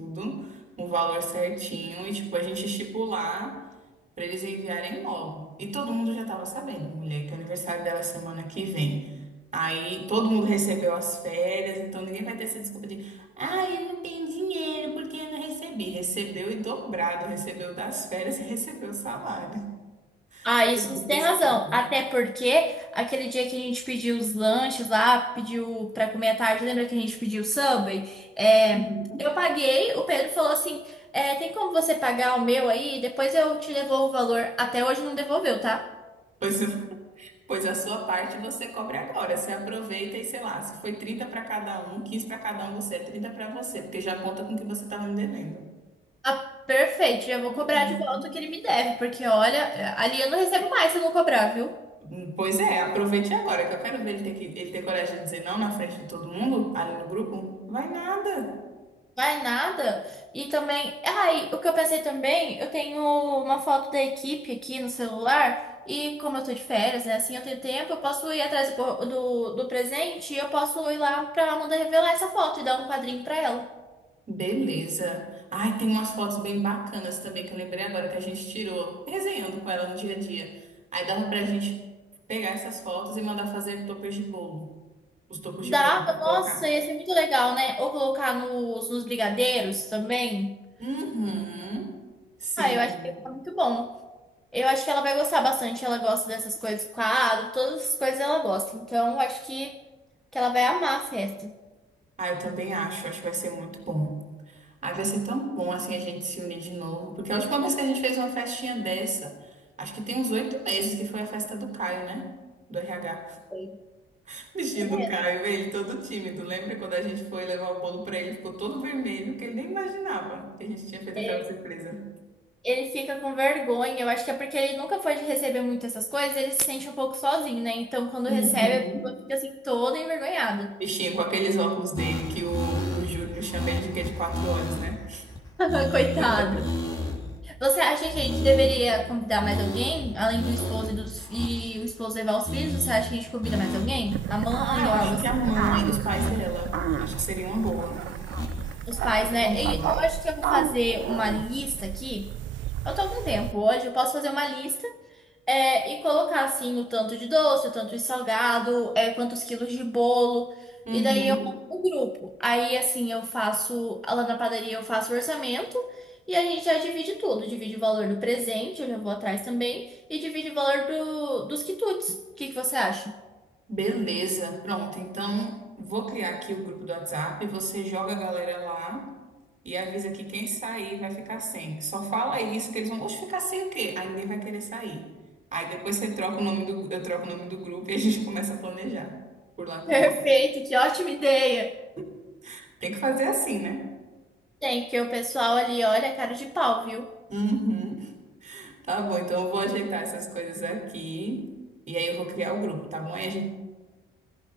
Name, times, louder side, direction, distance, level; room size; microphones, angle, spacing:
voice 1, 0.0-3.6 4.2-9.1 9.5-19.7 20.3-20.5 20.7-21.7 28.7-29.3 36.4-36.8 37.2-45.7 47.5-48.3 52.0-58.6 74.3-80.5 80.9-81.8 82.3-84.7 85.3-86.6 90.8-92.0 92.4-93.1 102.2-104.2 104.5-109.3 109.8-112.4 112.7-113.4 114.3-122.1 128.3-129.1 130.8-135.2 136.2-136.7 138.4-139.0 144.7-148.1 149.3-150.0 160.8-161.5 173.7-179.1 179.6-185.1 185.5-189.2 189.6-190.1 192.0-192.1 192.4-193.9 197.3-198.1 198.4-201.5 201.9-203.4, right 3 dB, 40° right, 3.4 m, -30 dB
voice 2, 20.4-28.9 29.2-35.9 46.2-51.8 59.2-73.7 85.6-90.6 92.6-92.9 93.2-93.9 94.5-99.7 100.3-101.5 113.5-113.7 114.8-115.1 121.2-121.5 122.6-128.8 129.3-130.7 135.6-136.6 137.4-145.2 148.9-152.3 152.9-155.0 155.5-160.5 160.9-161.4 161.7-165.9 166.3-173.1 189.9-191.7 194.6-197.1, equal, ahead, 0.8 m, -26 dB
sound 1, 132.0-135.0 135.3-135.4 135.7-137.4 138.0-139.0 139.3-142.2 142.5-143.0 143.4-144.2 144.4-144.5 144.7-145.2 145.6-145.7 146.1-147.2 147.6-148.8 149.1-149.9, left 1 dB, 20° left, 3.2 m, -31 dB
sound 2, 144.1-153.5, right 13 dB, 70° right, 0.5 m, -31 dB
17.0 x 13.5 x 5.5 m
cardioid pair, 90°, 20 cm